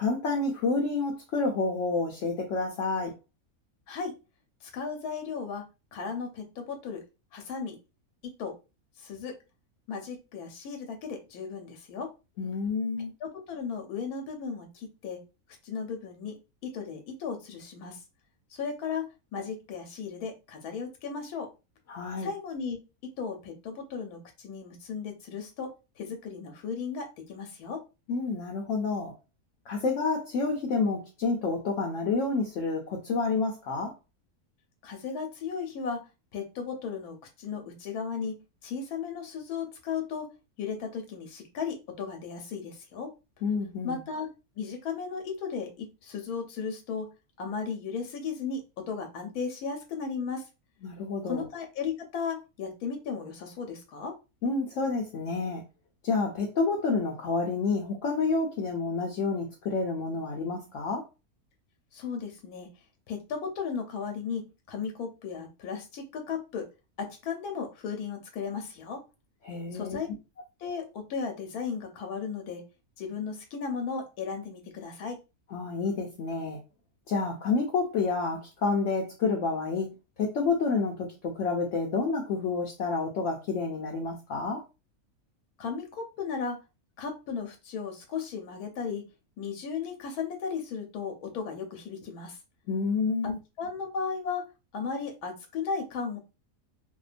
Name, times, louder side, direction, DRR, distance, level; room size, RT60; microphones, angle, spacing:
voice 1, 0.0-3.1 12.4-13.1 21.9-22.3 28.1-29.1 29.7-33.9 43.4-44.0 50.8-51.5 54.4-55.6 56.0-61.0 69.4-70.0 75.5-76.6 77.1-79.9 80.2-84.6 92.7-93.4, left 4 dB, 65° left, 0 dB, 0.8 m, -29 dB
voice 2, 4.6-5.6 5.9-7.0 7.3-7.8 8.2-8.5 9.0-9.4 9.9-12.1 13.2-15.2 15.6-16.4 16.6-18.0 18.6-19.0 19.3-21.5 22.2-22.8 23.2-25.7 26.0-27.8 34.8-36.0 36.3-38.3 38.6-40.3 40.6-43.1 43.8-44.3 44.6-47.1 47.4-50.4 51.2-54.2 61.9-62.7 63.1-66.7 67.0-69.0 69.7-70.1 70.4-72.6 73.0-75.2 85.6-86.6 87.0-89.0 89.4-92.4 93.2-93.3 93.6-94.4 94.7-96.2, left 5 dB, 85° left, 4 dB, 1.1 m, -35 dB
2.7 x 2.2 x 2.4 m, 0.28 s
omnidirectional pair, 1.6 m